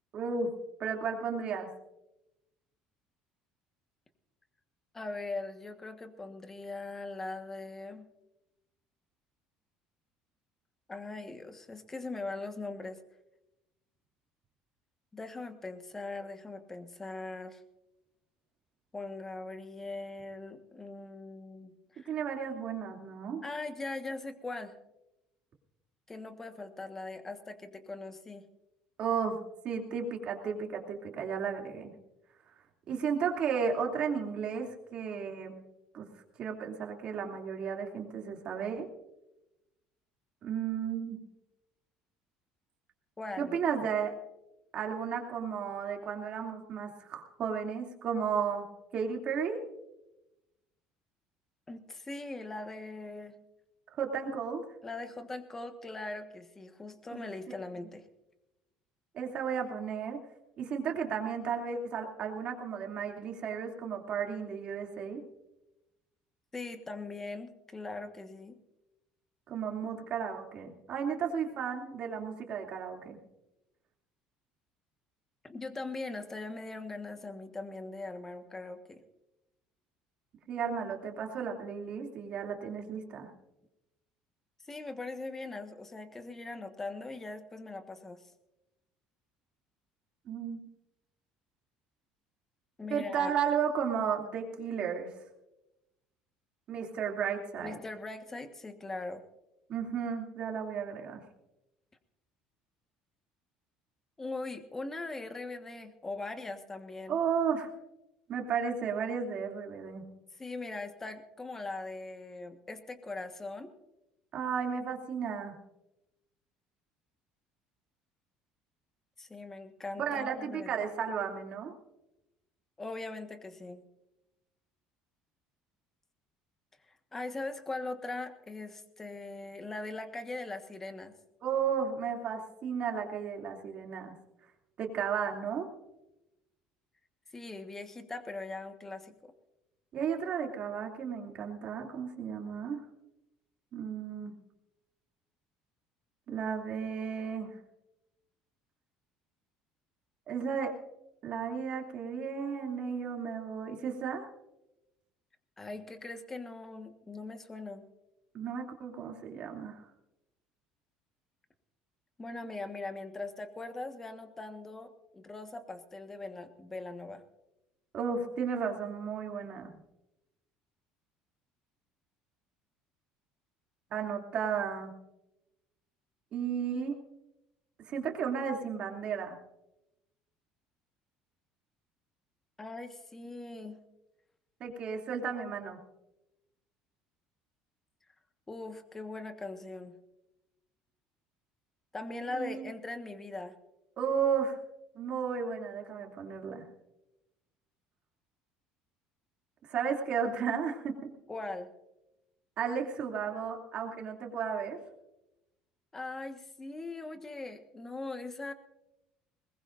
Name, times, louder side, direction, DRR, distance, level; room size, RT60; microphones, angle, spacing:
voice 1, 0.1-0.5 0.8-1.7 22.1-23.4 29.0-29.4 29.6-31.9 32.9-35.6 35.9-36.1 36.4-38.9 40.4-41.2 43.4-44.1 44.7-48.7 48.9-49.6 53.9-54.6 57.1-57.2 59.1-60.2 60.6-65.2 69.5-73.2 80.5-83.3 90.3-90.7 92.9-95.1 96.7-97.8 99.7-101.2 107.1-107.7 108.3-110.1 114.3-115.6 120.0-121.7 131.4-134.1 134.8-135.7 139.9-142.8 143.7-144.3 146.3-147.6 150.3-150.8 151.2-154.3 158.3-159.8 167.9-169.7 173.9-174.9 176.3-176.9 177.8-179.4 184.6-185.8 192.3-192.7 194.0-194.6 194.9-196.6 199.6-201.1 202.6-204.8, right 6 dB, 45° right, 1 dB, 2.7 m, -34 dB
voice 2, 4.9-8.1 10.9-13.0 15.1-17.6 18.9-22.1 23.4-24.7 26.1-28.4 43.2-43.5 51.7-53.4 54.8-58.0 66.5-68.6 75.4-79.0 84.7-88.3 92.8-93.3 97.6-99.2 104.2-107.2 110.4-113.7 119.2-120.8 122.8-123.8 127.1-131.2 137.3-139.1 155.6-157.8 162.2-167.2 182.6-183.8 188.5-190.0 191.9-193.5 201.3-201.7 205.9-208.5, left 2 dB, 15° left, 7 dB, 1.4 m, -41 dB
21.5 x 20.0 x 2.6 m, 0.94 s
cardioid pair, 140°, 3 cm